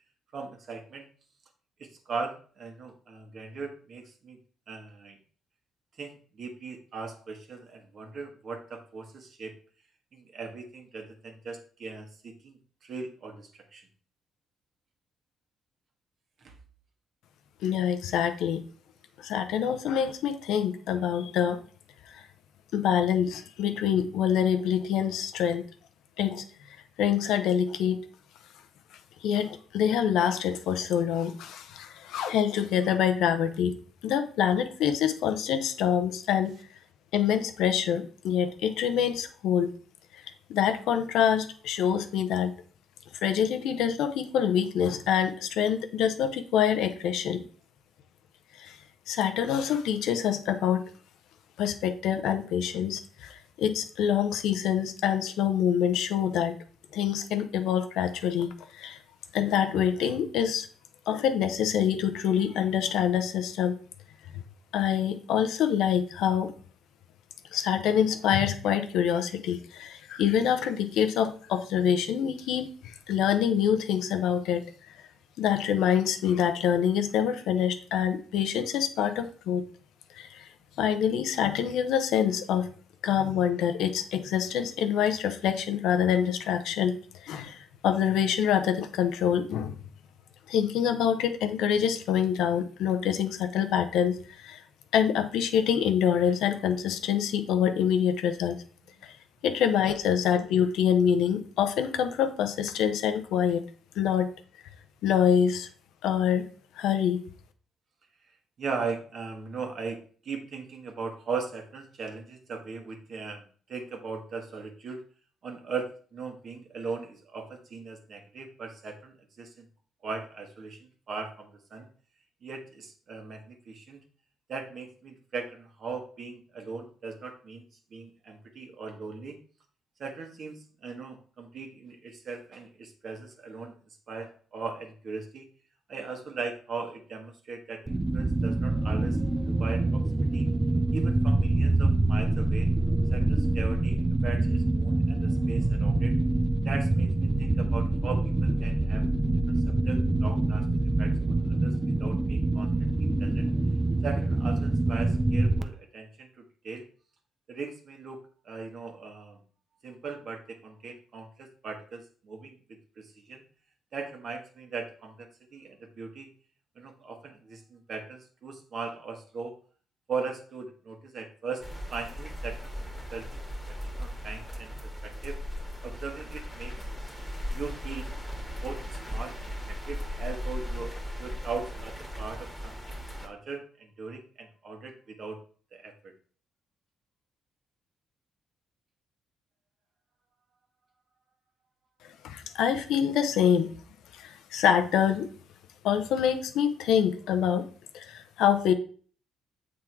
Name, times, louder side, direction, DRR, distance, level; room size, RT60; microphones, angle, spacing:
voice 1, 0.3-1.1 1.8-4.4 4.7-5.2 6.0-9.6 10.1-13.9 16.4-16.5 98.9-99.1 108.6-115.0 115.4-119.7 120.0-121.9 122.4-124.0 124.5-127.6 127.9-129.4 130.0-133.7 134.1-135.5 135.9-139.2 139.5-140.5 140.9-142.7 143.1-146.1 146.6-149.1 149.4-152.9 153.2-153.5 154.0-156.8 157.5-158.2 158.4-159.4 159.8-163.4 163.9-166.3 166.7-169.6 170.1-173.4 173.8-174.7 175.0-175.4 175.8-176.7 177.5-178.1 178.6-182.8 183.2-185.4 185.7-186.1, right 4 dB, 55° right, 4 dB, 1.4 m, -39 dB
voice 2, 17.6-18.6 19.2-21.6 22.1-22.2 22.7-25.7 26.2-26.4 27.0-28.0 29.2-33.8 34.0-36.5 37.1-39.7 40.1-40.2 40.5-42.5 43.2-47.4 48.6-48.8 49.1-50.8 51.6-56.6 56.9-59.0 59.3-60.7 61.1-63.8 64.3-64.4 64.7-66.5 67.5-74.6 75.4-79.6 80.2-80.5 80.8-82.7 83.0-86.9 87.2-89.7 90.5-94.6 94.9-98.6 99.0-99.2 99.4-103.6 104.0-104.3 105.0-105.7 106.0-106.5 106.8-107.2 192.2-193.7 194.1-195.3 195.8-197.7 197.9-198.7, left 9 dB, 85° left, 9 dB, 0.7 m, -26 dB
sound 1, 137.9-155.6, right 2 dB, 20° right, 0.5 m, -25 dB
sound 2, 171.6-183.3, equal, ahead, 1.5 m, -37 dB
7.4 x 3.7 x 4.5 m, 0.43 s
cardioid pair, 90°, 0 cm